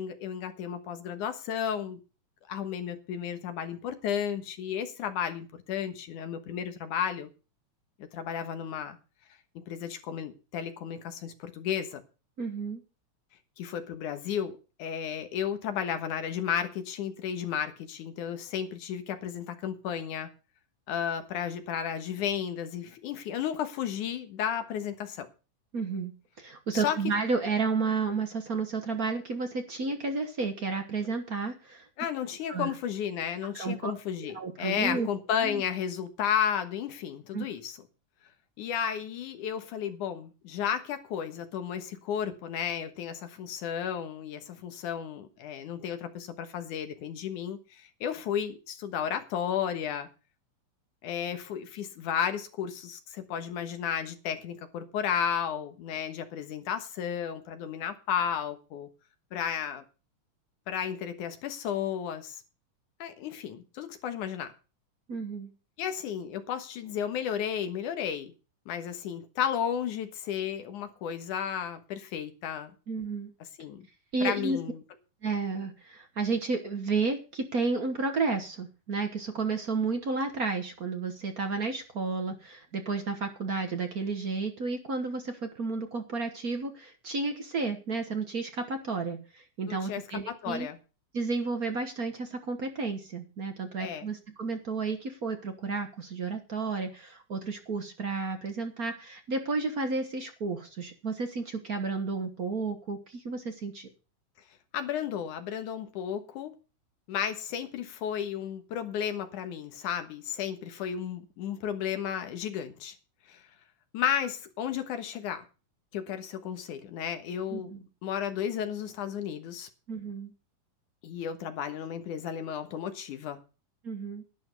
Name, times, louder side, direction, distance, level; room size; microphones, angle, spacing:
voice 1, 0.0-2.0 2.5-7.3 8.1-9.0 9.6-12.0 13.6-20.3 20.9-25.3 26.7-27.0 32.0-37.8 38.6-50.1 51.0-58.9 59.3-59.8 60.7-62.4 63.0-64.5 65.8-68.3 68.7-72.7 73.6-73.8 74.2-74.8 89.7-90.8 93.8-94.1 104.7-106.5 107.1-113.0 113.3-113.4 113.9-115.4 115.9-117.7 118.0-119.7 121.0-123.4, left 8 dB, 80° left, 2.9 m, -33 dB
voice 2, 12.4-12.8 25.7-26.1 26.4-31.9 32.5-32.7 33.5-33.9 34.3-35.1 35.4-35.6 37.3-37.5 65.1-65.5 72.9-73.3 74.1-74.6 75.2-90.7 91.1-103.9 117.5-117.8 119.9-120.3 123.8-124.2, right 4 dB, 50° right, 1.1 m, -32 dB
11.5 x 10.5 x 5.4 m
omnidirectional pair, 3.5 m